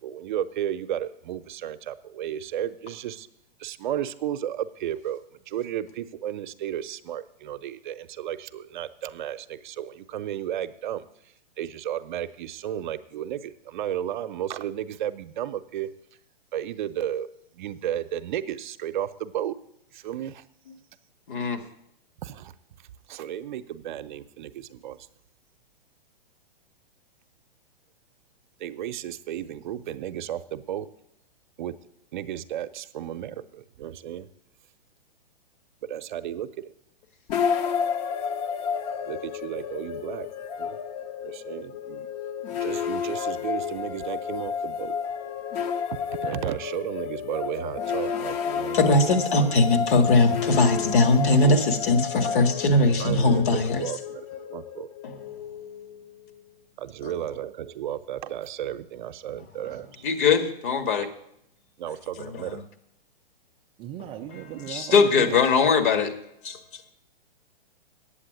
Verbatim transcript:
But when you're up here, you gotta move a certain type of way. So it's just the smartest schools are up here, bro. Majority of the people in the state are smart. You know, they they're intellectual, not dumbass niggas. So when you come in, you act dumb. They just automatically assume like you a nigga. I'm not gonna lie, most of the niggas that be dumb up here are either the you the, the niggas straight off the boat. You feel me? Mm. So they make a bad name for niggas in Boston. They racist for even grouping niggas off the boat with niggas that's from America. You know what I'm saying? But that's how they look at it. Look at you like, oh, you black. You know what I'm saying? You just, you just as good as them niggas that came off the boat. I gotta show them niggas, by the way, how I talk. Like, Progressive's Outpayment Program provides down payment assistance for first-generation home buyers. I just realized I cut you off after I said everything I said. Uh, you good? Don't worry about it. No, I was talking to Meta. No, you good. Still good, bro. Don't worry about it.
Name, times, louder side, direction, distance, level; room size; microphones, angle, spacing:
voice 1, 0.0-3.3 3.6-15.9 16.5-19.6 19.9-20.5 22.2-25.1 28.6-30.9 31.6-31.8 32.1-34.3 35.8-36.7 39.0-40.3 40.6-40.8 41.2-42.1 42.6-45.0 45.9-49.1 53.0-54.9 56.8-60.0 61.8-62.6, right 11 dB, 55° right, 0.7 m, -33 dB
voice 2, 21.3-21.7 48.1-48.3 48.7-53.9 55.0-55.8 57.0-57.1 59.7-59.8 60.0-61.1 62.2-62.6 64.3-66.1 66.4-66.8, left 3 dB, 60° left, 2.0 m, -21 dB
sound 1, 37.3-56.4, left 7 dB, 40° left, 0.8 m, -31 dB
voice 3, 63.8-65.4, right 11 dB, 20° right, 0.4 m, -37 dB
8.5 x 7.9 x 9.0 m
hypercardioid pair, 125°, 29 cm